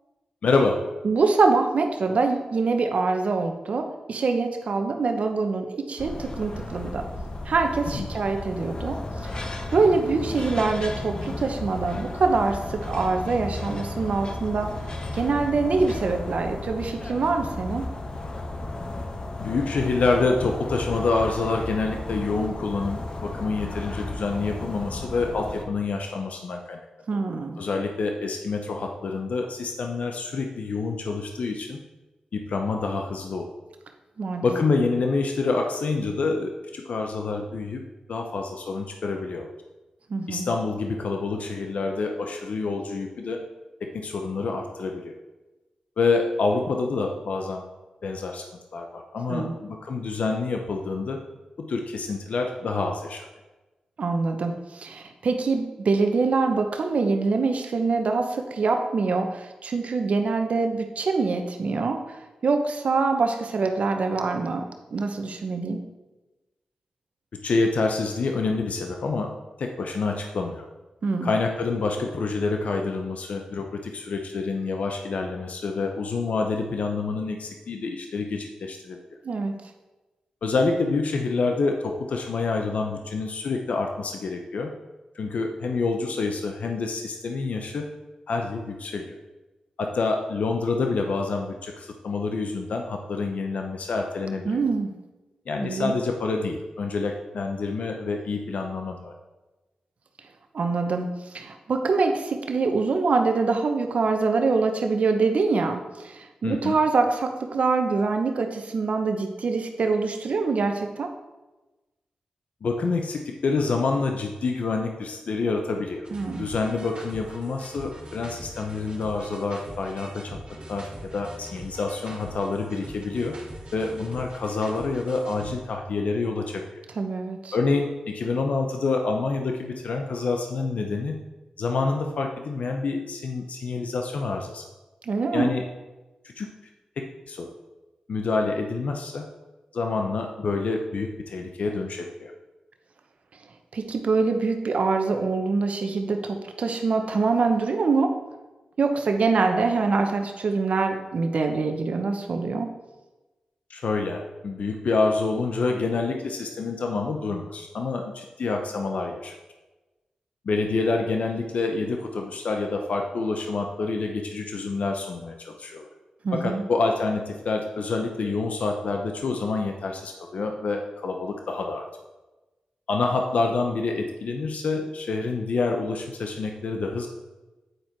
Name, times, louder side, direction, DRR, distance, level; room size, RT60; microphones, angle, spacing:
voice 1, 0.4-0.8 7.9-8.1 19.4-26.8 27.6-31.8 32.3-33.5 34.4-37.8 38.1-39.5 40.3-43.4 43.8-45.1 46.0-47.6 48.0-48.4 48.7-51.2 51.6-53.3 67.4-69.3 69.6-70.7 71.2-79.0 80.4-84.7 85.2-87.9 88.3-89.2 89.8-94.6 95.5-99.1 106.4-106.7 112.6-116.1 116.4-120.4 120.7-123.3 123.7-126.8 127.5-131.2 131.6-134.6 135.3-135.6 136.4-136.5 137.3-137.5 138.1-139.2 139.7-142.3 153.7-159.3 160.4-165.9 166.3-171.8 172.9-177.1, left 3 dB, 70° left, 3 dB, 0.7 m, -27 dB
voice 2, 1.0-7.1 7.5-9.0 9.2-9.3 9.7-14.7 15.1-17.8 27.1-27.6 34.2-34.5 40.1-40.5 49.3-49.5 54.0-62.2 62.4-65.8 71.0-71.3 79.2-79.5 94.4-94.9 95.6-95.9 100.5-111.1 116.1-116.5 127.0-127.6 135.1-135.5 143.7-148.2 148.8-152.7 166.2-166.6, right 4 dB, 65° right, 5 dB, 0.9 m, -24 dB
sound 1, 6.0-25.6, left 2 dB, 40° left, 1.0 m, -34 dB
sound 2, 116.0-125.6, right 1 dB, 45° right, 2.2 m, -42 dB
9.1 x 4.4 x 4.5 m, 1.1 s
cardioid pair, 60°, 2 cm